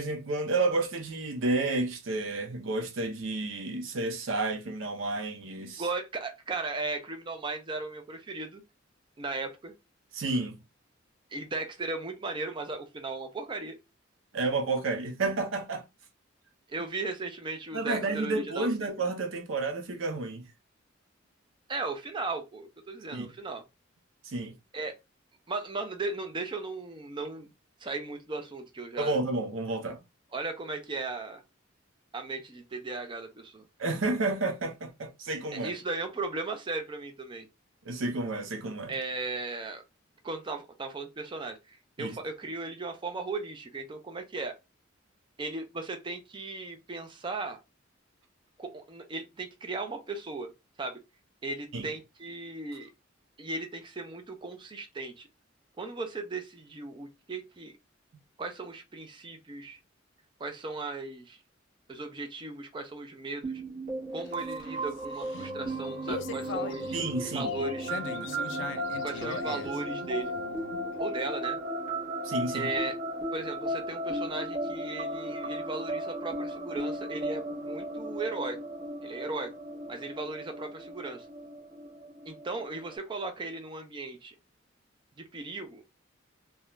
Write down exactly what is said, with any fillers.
vez em quando. Ela gosta de Dexter, gosta de C S I, Criminal Minds. Go- ca- Cara, é, Criminal Minds era o meu preferido na época. Sim, E Dexter é muito maneiro, mas a- o final é uma porcaria. é uma porcaria. Eu vi recentemente o Na Dexter verdade, original. depois da quarta temporada fica ruim. É, o final, pô. O que eu tô dizendo, o Sim, final. sim. É, mas, mano, de- não, deixa eu não, não sair muito do assunto, que eu Tá já. bom, tá bom, vamos voltar. Olha como é que é a, a mente de T D A H da pessoa. Sei como É, é. Isso daí é um problema sério pra mim também. Eu sei como é, sei como é. É, quando tava, tava falando de personagem. Eu, fa- Isso. eu crio ele de uma forma holística. Então, como é que é? Ele, você tem que pensar. co- Ele tem que criar uma pessoa, sabe? Ele Sim. tem que. E ele tem que ser muito consistente. Quando você decidiu o que que. Quais são os princípios, quais são as, os objetivos, quais são os medos, como ele lida com uma frustração, sabe? Quais são os Sim, sim. valores, Sending the sunshine quais into são os your ears. valores dele, ou dela, né? Sim, sim. É, por exemplo, você tem um personagem que ele, ele valoriza a própria segurança, ele é muito heróico, ele é heróico, mas ele valoriza a própria segurança. Então, e você coloca ele num ambiente de perigo,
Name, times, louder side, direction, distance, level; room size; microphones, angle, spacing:
voice 1, 0.0-5.8 10.1-10.6 14.3-15.8 17.7-20.5 23.1-23.3 24.2-24.5 29.0-30.0 33.8-35.7 37.9-38.9 42.0-42.2 51.7-51.9 66.9-67.5 72.2-72.7, right 2 dB, 90° right, 0.6 m, -31 dB
voice 2, 5.8-8.6 9.2-9.7 11.3-13.8 16.7-18.9 21.7-23.6 24.7-24.9 25.5-27.5 27.8-29.2 30.3-31.4 32.1-33.6 35.5-37.5 38.9-39.8 40.2-44.6 45.4-47.6 48.6-50.5 50.8-51.0 51.4-52.9 53.4-55.3 55.8-57.7 58.4-59.8 60.4-61.4 61.9-63.6 64.1-67.9 69.0-70.3 71.0-71.6 72.5-72.9 73.3-78.6 79.0-79.5 79.9-81.3 82.3-84.3 85.3-85.8, right 3 dB, 25° right, 0.4 m, -37 dB
sound 1, 63.4-83.0, right 1 dB, 40° right, 0.8 m, -35 dB
sound 2, 64.1-70.9, left 6 dB, 65° left, 0.3 m, -41 dB
2.4 x 2.1 x 2.9 m
head